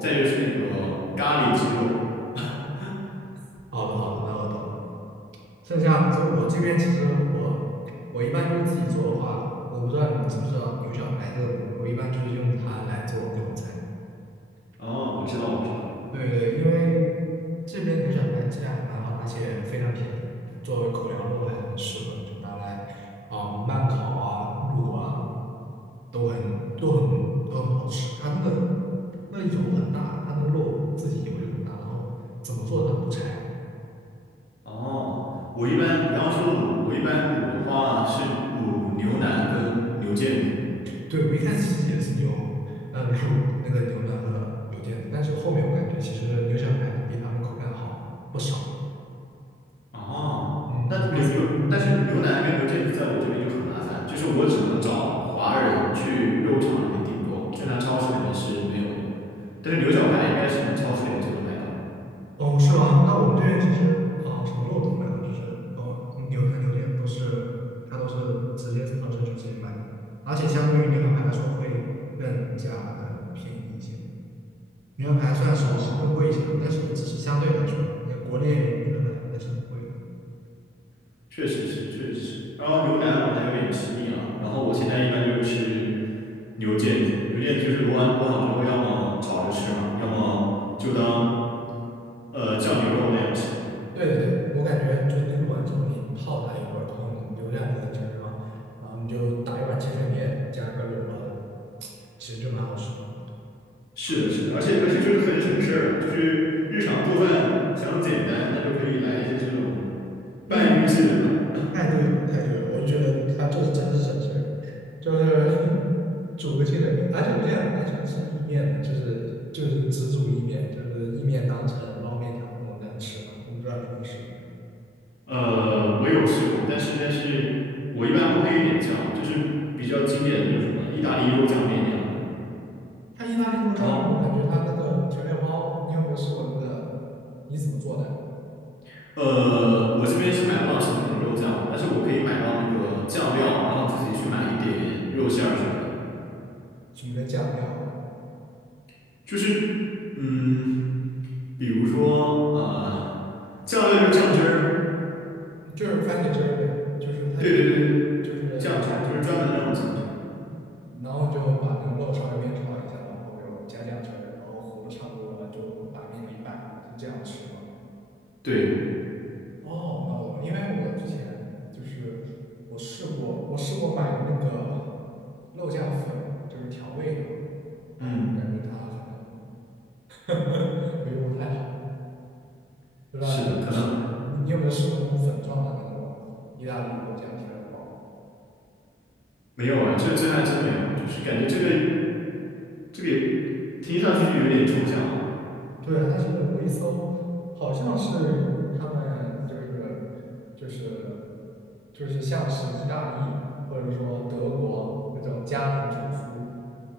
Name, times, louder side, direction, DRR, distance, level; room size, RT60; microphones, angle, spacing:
voice 1, 0.0-2.0 2.3-2.9 14.8-15.9 34.7-35.2 35.5-40.6 49.9-50.5 50.9-59.1 59.6-61.7 75.6-76.0 81.3-86.0 86.6-90.5 90.8-91.4 92.3-93.6 104.0-109.9 110.5-111.7 125.3-127.5 127.9-129.5 129.8-132.2 133.8-134.0 138.9-145.9 149.3-149.6 150.2-150.8 151.6-153.1 153.7-154.7 157.4-158.0 158.6-160.2 168.4-168.7 178.0-178.3 183.2-184.0 189.6-191.9 192.9-193.3 193.8-195.2, left 1 dB, 60° left, -6 dB, 0.6 m, -23 dB
voice 2, 3.7-4.8 5.6-7.7 8.1-13.8 16.1-17.1 17.7-20.3 20.6-25.3 26.1-28.6 29.3-32.1 32.4-33.5 35.6-35.7 40.9-42.5 42.9-48.0 48.3-48.6 50.7-51.9 62.4-67.5 67.9-69.7 70.3-71.8 72.2-74.0 75.0-79.9 93.9-98.3 98.8-101.3 101.8-101.9 102.2-103.0 104.1-104.2 110.5-110.8 111.7-114.7 115.0-115.8 116.4-124.3 133.1-136.9 137.5-138.1 147.0-147.9 155.8-156.7 157.0-157.6 158.2-159.2 160.5-160.6 160.9-167.6 169.6-171.5 171.8-172.2 172.7-174.8 175.5-176.2 176.5-177.4 178.0-179.3 180.1-181.7 183.1-186.2 186.6-187.9 195.8-197.1 197.6-198.5 198.8-200.0 200.6-201.2 201.9-203.4 203.7-204.9 205.1-206.5, equal, 80° right, -1 dB, 0.4 m, -26 dB
3.2 x 2.0 x 2.8 m, 2.6 s
head